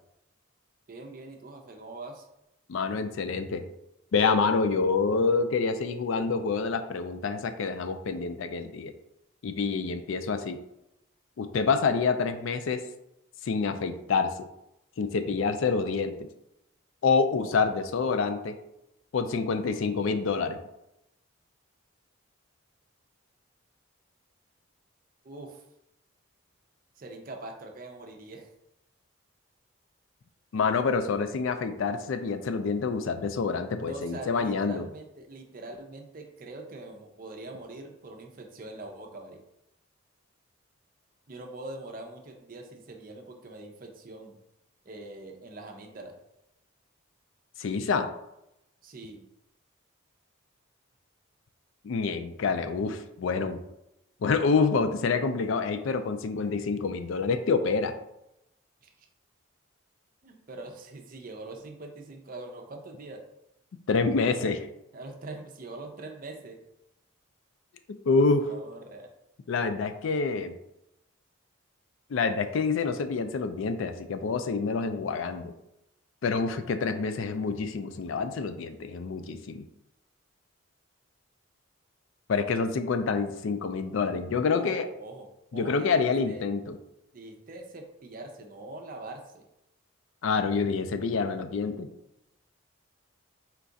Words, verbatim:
Bien, bien. ¿Y tú, Jafé, cómo vas? Mano, excelente. Vea, mano, yo quería seguir jugando juegos de las preguntas esas que dejamos pendiente aquel día. Y pille, y empiezo así. ¿Usted pasaría tres meses sin afeitarse, sin cepillarse los dientes o usar desodorante por cincuenta y cinco mil dólares? Uf, sería incapaz, creo que me moriría. Mano, pero solo es sin afeitarse, cepillarse los dientes o usar desodorante, puede No, o seguirse sea, bañando. literalmente, literalmente creo que me mo- podría morir por una infección en la boca, marica. Yo no puedo demorar muchos días sin cepillarme porque me da infección eh, en las amígdalas. Sisa, Sí, ñécale, uf, bueno. Bueno, uf, para usted sería complicado. Ey, pero con cincuenta y cinco mil dólares te opera. pero si, si llegó a los cincuenta y cinco, ¿a los cuántos días? Tres meses. A los tres, si llegó a los tres meses. Uf, No, real. la verdad es que, la verdad es que dice no cepillarse los dientes, así que puedo seguírmelos enjuagando. Pero uf, es que tres meses es muchísimo, sin lavarse los dientes es muchísimo. Pero es que son cincuenta y cinco mil dólares. Yo creo Ojo, que, ojo, yo ojo creo que que haría el dijiste, intento. dijiste cepillarse, no lavarse. Ah, no, yo dije cepillarme los dientes.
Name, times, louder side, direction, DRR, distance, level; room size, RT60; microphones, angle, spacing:
voice 1, 0.9-2.3 25.2-25.6 27.0-28.5 33.8-39.4 41.3-44.4 44.9-46.1 48.8-49.2 58.8-59.1 60.2-63.2 64.9-66.6 68.1-69.1 84.5-86.0 86.3-86.4 87.1-89.4, right 2 dB, 40° right, 3 dB, 0.5 m, -43 dB
voice 2, 2.7-3.7 4.1-8.9 9.4-10.6 11.4-12.8 13.4-14.5 15.0-16.3 17.0-18.6 19.1-20.6 30.5-34.8 47.6-48.1 51.8-53.6 54.2-57.9 63.9-64.7 67.9-68.5 69.5-70.5 72.1-75.5 76.2-79.6 82.3-84.9 85.5-86.8 90.2-91.9, left 4 dB, 70° left, 8 dB, 0.4 m, -27 dB
4.4 x 2.4 x 3.9 m, 0.85 s
head